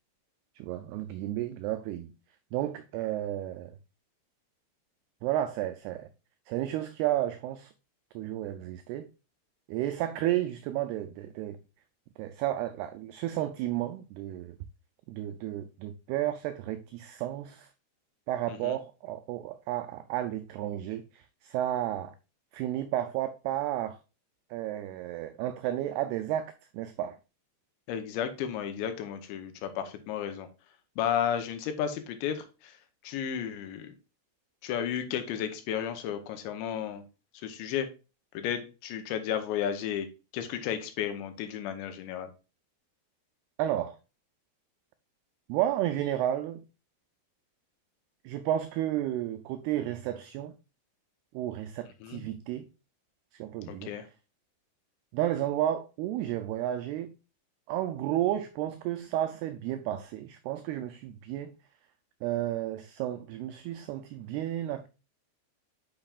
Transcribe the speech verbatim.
tu vois, entre guillemets, leur pays. Donc, euh, voilà, c'est, c'est, c'est une chose qui a, je pense, toujours existé. Et ça crée justement des, des- des- des- ça, la- ce sentiment de, de, de, de peur, cette réticence par Mhm. rapport au- au- à, à- à l'étranger. Ça finit parfois par euh, entraîner à des actes, n'est-ce pas? Exactement, exactement, tu, tu as parfaitement raison. Bah, je ne sais pas si peut-être tu, tu as eu quelques expériences euh, concernant ce sujet. Peut-être tu, tu as déjà voyagé. Qu'est-ce que tu as expérimenté d'une manière générale? Alors, moi, en général, je pense que côté réception ou Mhm. réceptivité, si on peut le Ok, dire, dans les endroits où j'ai voyagé, en gros, je pense que ça s'est bien passé. Je pense que je me suis bien, euh, sen- je me suis senti bien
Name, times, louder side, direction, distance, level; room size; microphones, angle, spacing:
voice 1, 0.6-2.1 2.5-3.8 5.2-6.1 6.5-7.7 8.2-9.1 9.7-11.6 12.2-14.6 15.1-17.7 18.3-22.2 22.5-24.0 24.5-27.2 43.6-44.0 45.5-46.7 48.3-50.5 51.3-52.7 53.4-53.9 55.1-57.2 57.7-61.5 62.2-64.9, right 12 dB, 90° right, 2.2 m, -32 dB
voice 2, 27.9-30.5 31.0-32.8 33.0-33.9 34.6-37.0 37.3-37.9 38.3-40.1 40.3-42.3 52.0-52.2 53.7-54.0, left 9 dB, 85° left, 3.1 m, -33 dB
8.9 x 5.8 x 2.4 m
omnidirectional pair, 5.2 m